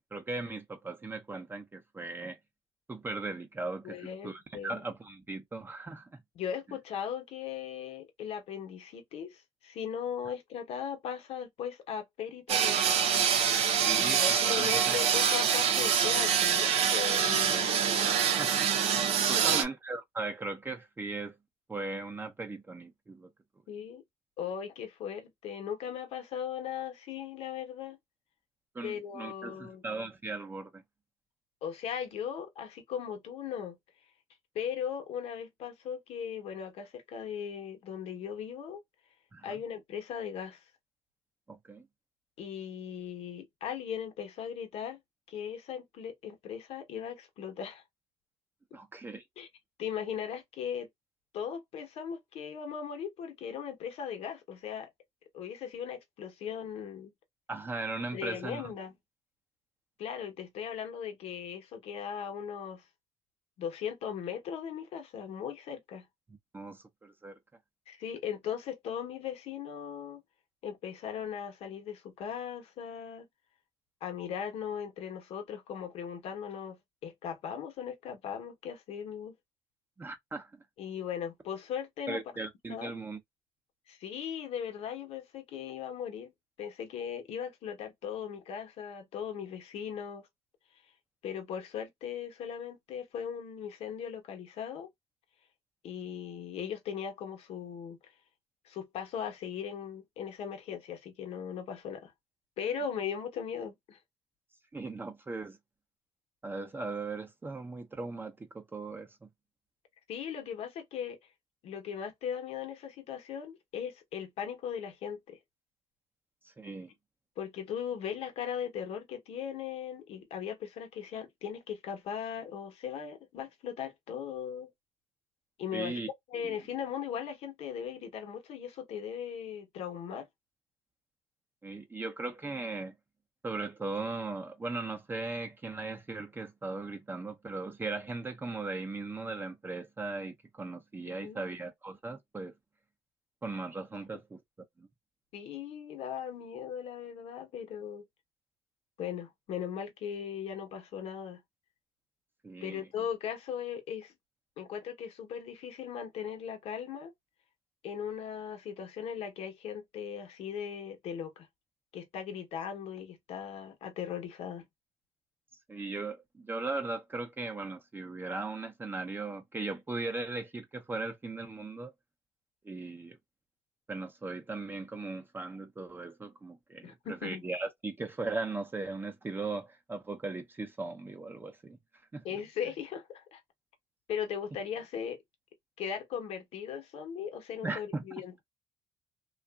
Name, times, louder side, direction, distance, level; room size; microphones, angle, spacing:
voice 1, 0.1-2.4 2.9-4.0 4.2-6.2 13.9-14.2 14.6-15.0 18.0-18.7 19.3-21.3 21.7-23.3 28.7-30.8 39.3-39.5 41.5-41.8 48.7-49.2 57.5-58.7 66.5-67.4 80.0-80.5 82.1-83.2 104.7-105.6 106.4-109.3 116.6-116.9 125.7-126.1 126.4-126.5 131.6-132.9 133.4-142.5 143.4-144.4 144.8-144.9 152.4-152.9 165.7-171.9 172.6-173.2 173.9-176.9 177.2-181.8 182.1-182.2 187.6-188.0, right 3 dB, 20° right, 0.6 m, -38 dB
voice 2, 3.8-4.8 6.3-13.1 14.0-17.7 19.3-19.6 23.7-24.0 24.4-28.0 28.8-29.8 31.6-33.8 34.5-38.8 39.4-40.6 42.4-45.0 45.3-47.8 48.7-48.8 49.4-49.5 49.8-50.9 51.3-54.9 55.3-57.1 58.1-58.9 60.0-62.9 63.6-66.1 67.9-70.2 70.6-73.3 74.0-79.3 80.8-82.2 82.7-83.0 83.9-86.3 86.6-90.3 91.2-94.9 95.8-98.0 98.6-102.1 102.6-104.0 110.1-111.2 111.6-115.4 117.4-124.7 125.6-126.0 126.3-130.3 141.1-141.4 145.3-148.0 149.0-151.4 152.6-154.1 154.6-157.1 157.8-161.5 161.9-164.6 176.8-177.4 182.2-183.4 184.1-185.2 185.8-188.4, left 8 dB, 75° left, 1.0 m, -38 dB
sound 1, 12.5-19.6, right 8 dB, 75° right, 0.7 m, -26 dB
2.6 x 2.4 x 2.3 m
cardioid pair, 95°, 11 cm